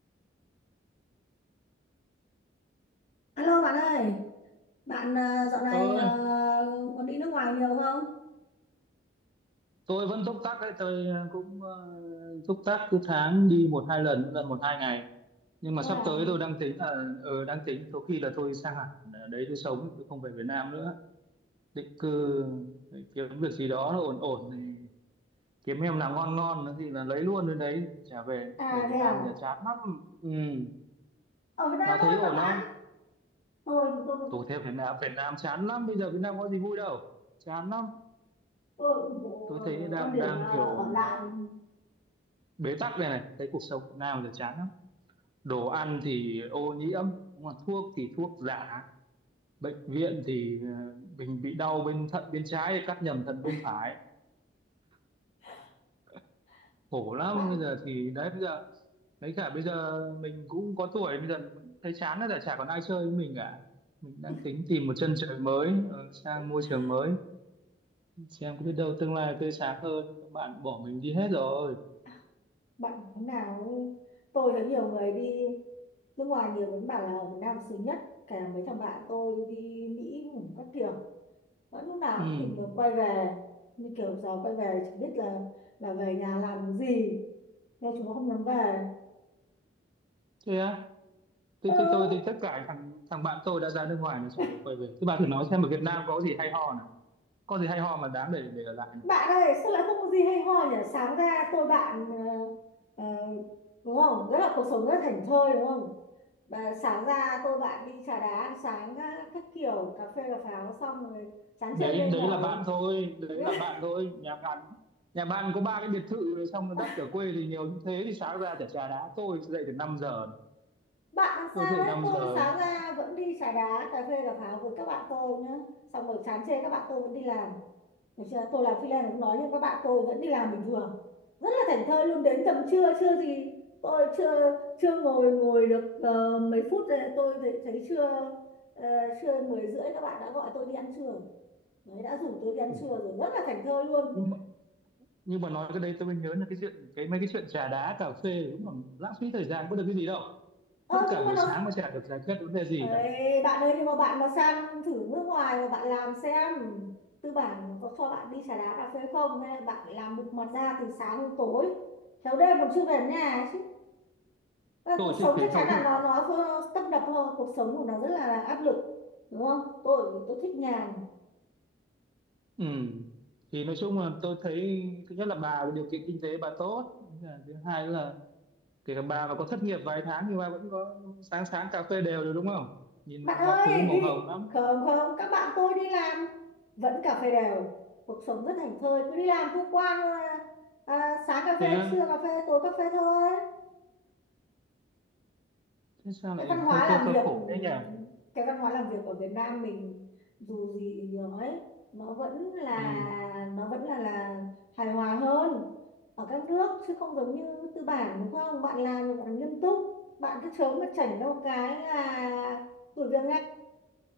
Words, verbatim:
Alo bạn ơi, bạn ờ, dạo này ờ, Ơi, có đi nước ngoài nhiều không? tôi vẫn túc tắc đấy, tôi cũng ờ, túc tắc cứ tháng đi một hai lần, lần một hai ngày. Nhưng mà Thế sắp à? tới tôi đang tính là ờ, đang tính có khi là tôi sang hẳn ở đấy tôi sống, tôi không về Việt Nam nữa. Định cư để kiếm việc gì đó nó ổn ổn thì kiếm em nào ngon ngon nữa thì là lấy luôn đến đấy trả về. Về À Việt thế Nam giờ à? chán lắm. Ừ. Ở Việt Nam Bà thấy thôi mà ổn không? bạn. Tôi tôi Tôi theo Việt Nam, Việt Nam chán lắm, bây giờ Việt Nam có gì vui đâu, chán lắm. tôi ủng hộ Tôi thấy ờ, quan đang điểm đang là ở kiểu lại. bế tắc này này, thấy cuộc sống Việt Nam giờ chán lắm. Đồ ăn thì ô nhiễm, đúng không? Thuốc thì thuốc giả, bệnh viện thì ờ, mình bị đau bên thận bên trái thì cắt nhầm thận bên phải, khổ lắm. Bây Bạn giờ thì đấy, bây giờ mấy cả bây giờ mình cũng có tuổi, bây giờ thấy chán là chả còn ai chơi với mình cả. Mình đang tính tìm một chân trời mới, ờ, sang môi trường mới, xem có biết đâu tương lai tươi sáng hơn. Các bạn bỏ mình đi hết rồi. bạn thế nào? Tôi thấy nhiều người đi nước ngoài nhiều cũng bảo là ở Việt Nam sướng nhất. Cả mấy thằng bạn tôi đi Mỹ cũng các kiểu. Vẫn lúc nào cũng tìm Ừ. được quay về. Như kiểu giờ quay về chỉ biết là là về nhà làm cái gì. Nhưng chúng nó không dám về. Thế á? Thế, thế tôi thì Ừ. tất cả thằng thằng bạn tôi đã ra nước ngoài nó chả được quay về. Thế bà thử nói xem ở Việt Nam có gì hay ho nào, có gì hay ho mà đáng để để ở lại này. Bạn ơi, sao lại không có gì hay ho nhỉ? Sáng ra tôi bạn ờ, ờ, đúng không? Rất là cuộc sống rất là thảnh thơi đúng không? Và sáng ra tôi bạn đi trà đá ăn sáng các, các kiểu cà phê cà pháo xong rồi chán chê Đấy, mệt đấy là mỏi. bạn thôi, đấy là bạn thôi. Nhà bạn nhà bạn có ba cái biệt thự rồi, xong rồi đất ở quê thì nhiều như thế, thì sáng ra chả trà đá. Tôi dậy từ năm giờ, Bạn làm tôi sao dậy đấy? năm Tôi giờ sáng ra vẫn đi trà đá cà phê cà pháo với các bạn tôi nhá. Xong rồi chán chê các bạn tôi vẫn đi làm. Được chưa? Tôi làm freelance cũng nói nhưng các bạn tôi vẫn đi làm bình thường. Rất là thảnh thơi luôn, đến tầm trưa chưa gì tôi chưa chưa ngồi ngồi được ờ, mấy phút rồi tôi thấy, thấy chưa ờ, chưa mười rưỡi các bạn đã gọi tôi đi ăn trưa. Đấy, đã rủ tôi đi ăn trưa rồi, rất là thảnh thơi luôn. nhưng mà, nhưng mà nói cái đấy tôi mới nhớ là cái chuyện, cái mấy cái chuyện trà đá cà phê đúng là lãng phí thời gian, có được cái gì đâu. Ờ Mất nhưng cả mà buổi nó sáng mà chả được giải quyết vấn đề gì cả. Ê, bạn ơi, nhưng mà bạn mà sang thử nước ngoài mà bạn làm xem, tư bản có cho bạn đi trà đá cà phê không, hay là bạn làm một mặt ra từ sáng đến tối khéo đêm còn chưa về đến nhà chứ. Ờ, cuộc Tôi thì sống chắc thế chắn là thôi. nó nó tấp nập hơn, cuộc sống của nó rất là áp lực đúng không? Tôi tôi thích nhàn. Ừ. Thì nói chung là tôi thấy thứ nhất là bà điều kiện kinh tế bà tốt. Thứ hai là kể cả bà mà có thất nghiệp vài tháng thì bà vẫn có sáng sáng cà phê đều được, đúng không? Bạn Nhìn mọi thứ ơi màu đi, hồng lắm. không không, các bạn tôi đi làm vẫn cà phê đều, cuộc sống rất thành thơi, cứ đi làm cứ quan à, à, sáng cà Thế phê á? trưa cà phê tối cà phê thôi. Thế sao Cái văn lại hóa hơi hơi, làm hơi việc, khổ thế nhỉ? cái văn hóa làm việc ở Việt Nam mình dù gì nói nó vẫn là Ừ. nó vẫn là là hài hòa hơn ở các nước, chứ không giống như tư bản đúng không? Bạn làm thì bạn nghiêm túc, bạn cứ chớm mà chảnh đâu cái là đuổi việc ngay.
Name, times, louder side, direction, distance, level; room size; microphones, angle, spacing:
voice 1, 3.4-4.3 4.9-8.1 15.8-16.3 28.6-29.3 31.6-32.7 33.7-34.4 38.8-41.6 53.4-53.6 55.4-55.7 57.3-57.6 64.3-64.4 72.1-72.2 72.8-74.0 74.3-75.6 76.2-81.0 81.7-83.4 83.8-85.5 85.8-87.2 87.8-88.9 91.7-92.2 94.4-94.5 99.0-102.6 103.0-103.5 103.8-105.9 106.5-111.3 111.6-112.6 113.3-113.7 116.8-117.0 121.1-127.6 128.2-131.0 131.4-133.6 133.8-138.4 138.8-141.3 141.9-144.2 150.9-151.7 152.8-156.9 157.2-161.8 162.2-163.7 164.9-168.9 169.3-171.1 183.2-184.2 184.5-186.3 186.8-187.7 188.1-190.5 190.9-193.6 196.4-198.0 198.3-200.0 200.5-201.6 201.9-205.7 206.2-212.7 213.0-213.4, left 2 dB, 35° left, 0.7 m, -29 dB
voice 2, 5.7-6.1 9.9-15.0 15.6-21.0 21.7-24.9 25.7-30.7 31.9-32.6 34.3-37.0 37.5-38.0 39.5-41.2 42.6-44.7 45.4-48.9 49.6-54.0 56.1-56.2 56.9-58.6 59.2-63.6 64.0-67.2 68.2-71.8 82.2-82.6 90.5-90.9 91.6-96.9 97.5-99.0 111.7-114.8 115.1-120.3 121.6-122.5 142.7-142.8 144.1-144.4 145.3-150.4 151.1-153.0 165.0-166.0 172.6-173.1 173.5-178.2 178.9-182.7 183.1-184.5 191.6-192.0 196.0-197.9 202.7-203.1, right 2 dB, 25° right, 0.5 m, -32 dB
13.5 x 6.3 x 3.3 m
head